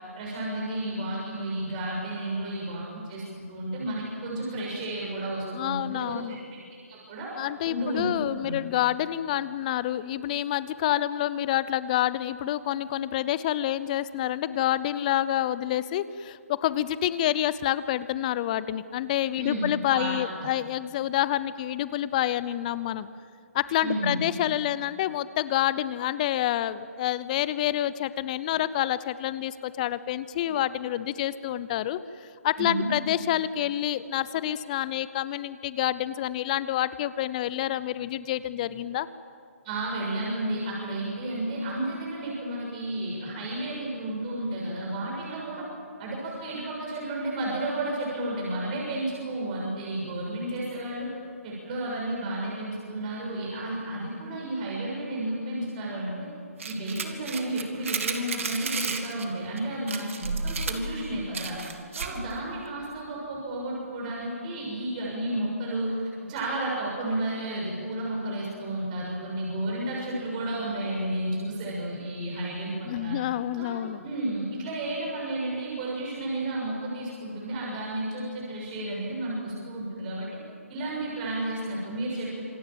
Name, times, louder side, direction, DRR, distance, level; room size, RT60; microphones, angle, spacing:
voice 1, 0.1-6.6 6.9-7.3 7.6-8.1 8.4-8.5 19.4-20.5 23.8-24.2 32.6-32.9 39.6-45.6 46.0-51.1 51.4-56.3 56.6-61.6 61.9-73.2 73.6-80.3 80.7-82.4, right 1 dB, 35° right, -3 dB, 6.8 m, -32 dB
voice 2, 5.5-6.4 7.4-23.1 23.5-39.1 72.9-74.0, left 12 dB, 30° left, 16 dB, 0.7 m, -28 dB
sound 1, 56.6-59.2 59.6-59.7 59.9-62.2, right 4 dB, 60° right, 2.8 m, -32 dB
27.0 x 24.5 x 7.6 m, 2.4 s
figure-of-eight pair, 140°, 8 cm